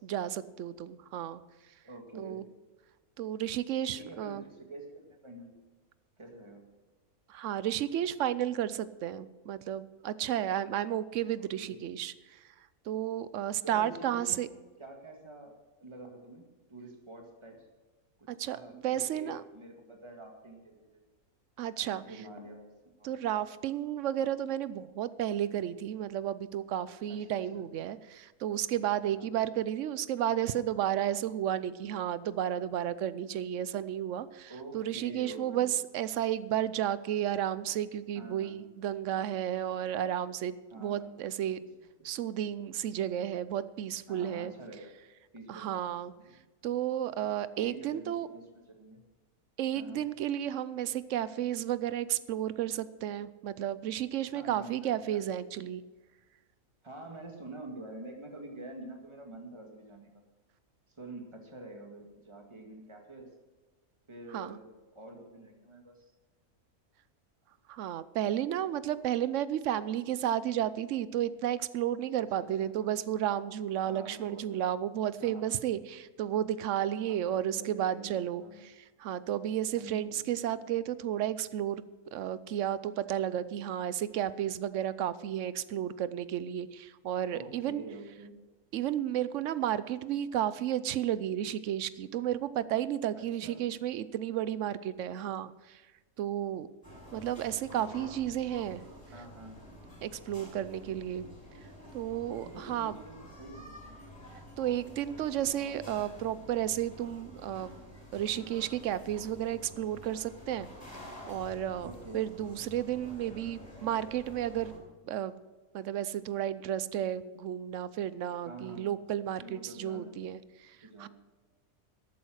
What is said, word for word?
जा सकते हो तुम, हाँ। ओके। तो तो ऋषिकेश, ठीक है, फिर ऋषिकेश का क्या फाइनल, कैसा रहेगा? हाँ ऋषिकेश फाइनल कर सकते हैं, मतलब अच्छा है, आई I am okay with Rishikesh. तो अच्छा, स्टार्ट कहाँ ऋषिकेश में से? क्या क्या ऐसा लगा था तुम्हें, टूरिस्ट स्पॉट्स टाइप्स कुछ अच्छा था? वैसे जैसे ना, मेरे को पता है राफ्टिंग के लिए अच्छा, काफी हिमालय तो वहाँ पे। राफ्टिंग वगैरह तो मैंने बहुत पहले करी थी, मतलब अभी तो काफ़ी अच्छा टाइम अच्छा। हो गया है। तो उसके बाद एक ही बार करी थी, उसके बाद ऐसे दोबारा ऐसे हुआ नहीं कि हाँ दोबारा दोबारा करनी चाहिए, ऐसा नहीं हुआ। तो ओके ऋषिकेश वो ओके। बस ऐसा एक बार जाके आराम से, क्योंकि हाँ हाँ वही गंगा है और आराम से, हाँ हाँ। बहुत ऐसे सूदिंग सी जगह है, बहुत पीसफुल हाँ हाँ, है। अच्छा रहेगा, पीसफुल रहेगा। हाँ। तो अ, एक ठीक है, दिन फिर तो, ऋषिकेश पे चलेंगे। हाँ एक हाँ दिन के लिए हम ऐसे कैफेज वगैरह एक्सप्लोर कर सकते हैं, मतलब ऋषिकेश में हाँ हाँ, काफी मैं मैं कैफेज हैं एक्चुअली। हाँ मैंने सुना है उनके बारे में, लाइक मैं कभी गया नहीं ना, तो मेरा मन था असली जाने का। सुन, अच्छा रहेगा फिर जाके एक दिन कैफेज, फिर हाँ और दो दिन रहेंगे हमारे पास। हाँ, पहले ना मतलब पहले मैं भी फैमिली के साथ ही जाती थी, तो इतना एक्सप्लोर नहीं कर अच्छा पाते थे, अच्छा। तो बस वो राम झूला हाँ तो लक्ष्मण झूला वो बहुत हाँ हाँ फेमस थे, तो वो दिखा हाँ, लिए वो और उसके वैसे बाद चलो। हाँ। हाँ तो अभी ऐसे फ्रेंड्स के साथ गए तो थोड़ा एक्सप्लोर किया, तो पता लगा कि हाँ ऐसे कैफेज वगैरह काफ़ी है एक्सप्लोर करने के लिए। और ओके इवन ओके। इवन मेरे को ना मार्केट भी काफ़ी अच्छी लगी ऋषिकेश की, तो मेरे को पता ही नहीं था कि अच्छा ऋषिकेश में इतनी बड़ी मार्केट है, हाँ। तो मतलब ऐसे काफ़ी चीज़ें हैं हाँ हाँ। एक्सप्लोर करने के लिए। तो ओके हाँ, ओके, सही है। तो एक दिन तो जैसे प्रॉपर ऐसे तुम अ, ऋषिकेश के कैफ़ेज़ वगैरह एक्सप्लोर कर सकते हैं। और अ, ओके फिर दूसरे दिन में भी मार्केट में अगर अ, मतलब ऐसे थोड़ा इंटरेस्ट है घूमना फिरना हाँ की हाँ, लोकल मार्केट्स जो लोकल होती हैं। मार्केट जाएंगे।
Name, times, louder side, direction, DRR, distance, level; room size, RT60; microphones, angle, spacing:
voice 1, 0.0-1.4 2.2-2.4 3.2-4.4 7.3-12.4 12.9-14.5 18.3-19.4 21.6-22.0 23.0-41.6 42.0-44.5 45.5-46.1 46.6-48.3 49.6-55.8 64.3-64.6 67.7-81.8 82.1-87.8 88.7-95.8 96.2-96.7 97.1-98.8 100.0-101.3 101.9-102.9 104.6-107.7 108.1-110.7 111.3-114.7 115.1-115.4 115.7-121.1, right 11 dB, 65° right, 16 dB, 0.9 m, -32 dB
voice 2, 1.8-2.4 4.0-5.5 6.2-6.6 11.3-11.8 13.6-15.5 15.8-17.6 18.2-21.0 21.7-22.7 23.0-23.2 27.1-27.6 29.0-29.3 34.5-35.7 38.2-38.7 40.7-41.3 44.1-44.9 45.3-45.7 46.2-46.4 47.6-49.0 49.7-50.0 54.3-55.4 56.8-60.1 61.0-63.3 64.1-64.7 64.9-66.1 72.2-72.7 73.8-74.7 75.2-75.6 77.0-78.1 78.4-78.6 79.7-80.1 87.3-88.3 93.2-93.7 97.8-98.1 99.1-99.6 102.3-104.0 111.8-112.2 118.4-119.0 119.4-120.1 120.8-121.1, right 2 dB, 20° right, 2 dB, 2.0 m, -47 dB
sound 1, 96.8-114.8, equal, 10° left, 5.3 m, -49 dB
14.0 x 8.6 x 6.4 m, 1.3 s
omnidirectional pair, 1.5 m